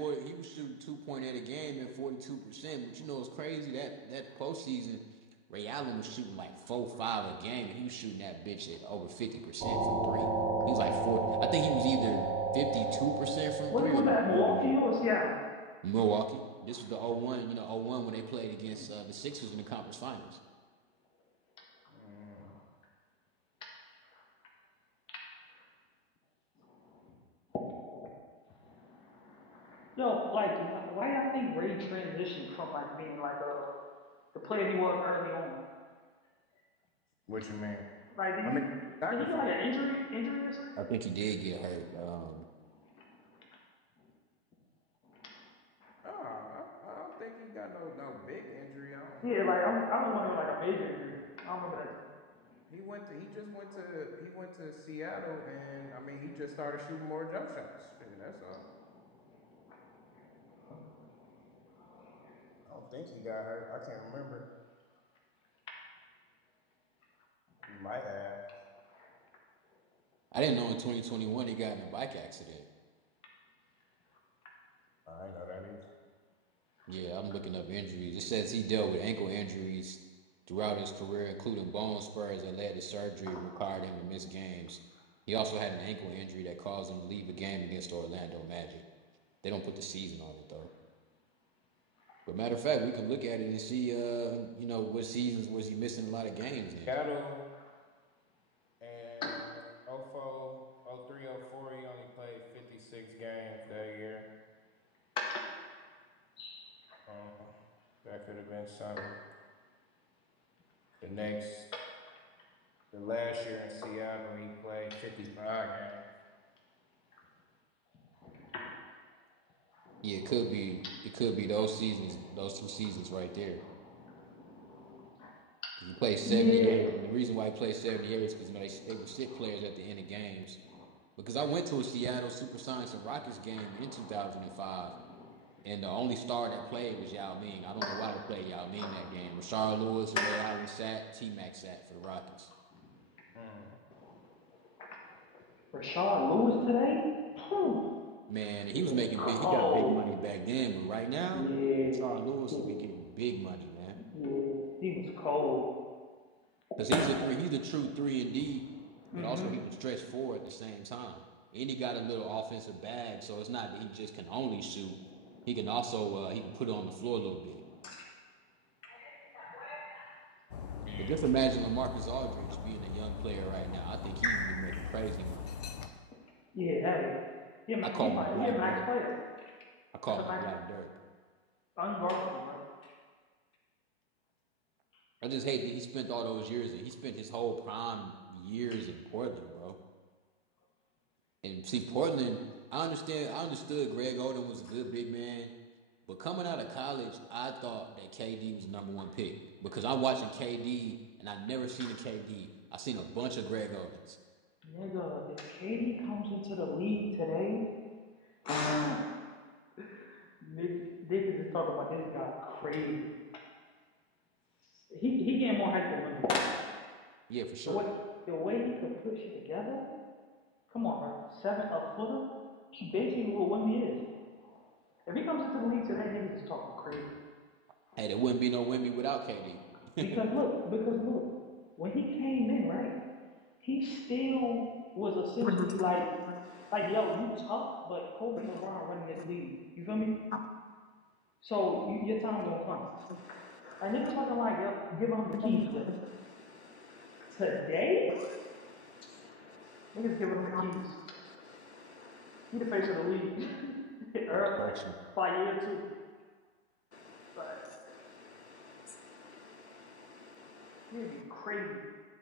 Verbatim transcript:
He was shooting two point eight a game at forty-two percent, but you know what's crazy? That that postseason, Ray Allen was shooting like four five a game, and he was shooting that bitch at over fifty percent from three. He was like forty. I think he was either fifty-two percent from three. What was that, Milwaukee or Seattle? Milwaukee. This was the oh one, you know, oh one when they played against uh, the Sixers in the conference finals. Yo, like, why do y'all think Ray transitioned from like being like a the player he was early on? What you mean? Like, did I mean, he, did he get like an injury, injury or something? I think he did get hurt. Um, oh, I, I don't think he got no no big injury. I don't yeah, like I'm, I was wondering like a major injury. I don't remember that. He went to. He just went to. He went to Seattle, and I mean, he just started shooting more jump shots. And that's all. I don't think he got hurt. I can't remember. He might have. I didn't know in twenty twenty-one he got in a bike accident. I didn't know that either. Yeah, I'm looking up injuries. It says he dealt with ankle injuries throughout his career, including bone spurs that led to surgery and required him to miss games. He also had an ankle injury that caused him to leave a game against the Orlando Magic. They don't put the season on it, though. But matter of fact, we can look at it and see, uh, you know, what seasons was he missing a lot of games in. Seattle and oh four, oh three, oh four, he only played fifty-six games that year. Um, that could have been something. The next, the last year in Seattle, he played fifty-five games. Yeah, it could be. It could be those seasons, those two seasons right there. He played seventy-eight. Yeah. The reason why he played seventy-eight is because you know, they they would sit players at the end of games. Because I went to a Seattle Supersonics and Rockets game in two thousand five, and the only star that played was Yao Ming. I don't know why they played Yao Ming that game. Rashard Lewis, Ray Allen sat, T-Mac sat for the Rockets. Hmm. Rashard Lewis today? Hmm. Man, he was making big. He got big money back then, but right now, yeah. Charles Lewis will be getting big money, man. Yeah, he was cold. Cause he's a three, he's a true three and D, but mm-hmm. also he can stretch four at the same time. And he got a little offensive bag, so it's not that he just can only shoot. He can also uh, he can put it on the floor a little bit. But just imagine LaMarcus Aldridge being a young player right now. I think he would be making crazy money. Yeah, that. Yeah, I call him Black Dirk. Nice player. I call him Black Dirk. Unguardable. I just hate that he spent all those years. He spent his whole prime years in Portland, bro. And see, Portland. I understand. I understood Greg Oden was a good big man, but coming out of college, I thought that K D was the number one pick because I'm watching K D and I never seen a K D. I seen a bunch of Greg Odens. Nigga, if K D comes into the league today, niggas is talking about this guy crazy. He he getting more hype than Wemby. Yeah, for sure. The way, the way he could put shit together, come on, bro. Seven up footer, he basically what Wemby is. If he comes into the league today, niggas is talking crazy. Hey, there wouldn't be no Wemby without K D. because look, because look, when he came in, right? He still was essentially like, like, yo, you tough, but Kobe and LeBron running this league. You feel me? So, you, your time gonna come. And niggas talking like, yo, give him the keys to today? Niggas giving him the keys. He the face of the league. Early, by year two. But, he'd be crazy.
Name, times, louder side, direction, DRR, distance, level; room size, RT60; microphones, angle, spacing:
voice 1, 0.0-5.0 5.5-10.3 10.7-12.3 12.5-14.8 15.8-20.4 40.8-42.5 70.3-72.6 76.9-80.0 80.5-84.8 85.3-88.8 89.4-90.7 92.3-96.9 120.0-120.8 121.1-123.6 125.8-130.6 131.2-134.9 135.6-142.5 148.3-151.5 152.0-154.0 156.8-158.6 159.1-161.2 161.5-165.0 165.5-167.6 171.0-175.5 177.8-178.8 180.0-180.9 185.2-189.8 191.4-192.4 192.7-195.5 196.1-199.3 199.6-204.2 217.3-217.8 228.0-229.6 230.0-230.1 254.3-255.0, right 7 dB, 45° right, 7 dB, 0.6 m, -36 dB
sound 1, 9.6-15.0, right 4 dB, 20° right, 0.9 m, -33 dB
voice 2, 13.7-15.4 18.7-18.9 27.5-28.1 28.8-33.7 34.4-35.6 38.2-38.6 39.1-40.7 45.8-45.9 49.2-52.1 59.7-59.8 60.7-60.8 61.9-62.4 99.2-99.5 105.2-105.4 106.4-106.6 118.2-118.7 119.9-120.1 122.5-122.7 123.6-123.7 124.0-125.3 125.9-126.0 126.3-126.9 128.8-129.5 130.6-130.8 133.7-134.2 134.8-135.3 136.5-136.6 137.1-139.3 140.2-140.4 144.0-144.2 144.8-144.9 145.7-147.0 147.4-147.9 148.7-150.0 151.2-152.1 152.5-152.7 153.0-153.1 153.9-155.6 159.1-159.5 165.1-165.5 167.7-168.0 168.9-170.2 174.2-174.4 176.5-177.2 177.7-179.1 180.1-180.4 181.8-182.6 204.6-207.6 208.4-209.0 209.8-210.1 210.4-213.0 214.9-216.4 217.7-217.8 218.3-219.8 220.7-222.2 222.7-223.9 225.1-227.0 230.0-231.2 231.8-232.9 233.6-234.6 235.0-236.0 236.7-239.5 239.8-240.1 241.4-242.8 243.3-243.4 243.7-245.9 247.4-248.1 249.9-250.9 252.5-253.8 254.1-254.7 255.2-255.8 257.4-257.6 260.9-261.8, left 3 dB, 15° left, 1 dB, 0.8 m, -33 dB
voice 3, 21.9-22.5 37.3-37.8 38.4-38.6 39.0-39.5 46.0-49.6 52.7-58.7 62.6-64.4 67.7-68.4 75.1-75.9 96.9-97.5 98.8-99.6 99.9-104.2 107.1-107.6 108.0-109.1 111.0-111.6 112.9-116.1 143.3-143.8 170.8-171.2 214.6-214.8, left 3 dB, 65° left, 3 dB, 1.2 m, -42 dB
Dog, 170.5-175.9, left 7 dB, 40° left, 0.5 m, -40 dB
voice 4, 243.1-243.8 245.4-245.9 246.3-247.4 248.6-250.0 250.5-250.7 251.2-252.5 256.9-257.6 257.9-261.2, left 4 dB, 80° left, 7 dB, 0.8 m, -42 dB
9.8 x 4.0 x 4.2 m, 1.5 s
figure-of-eight pair, 115°, 33 cm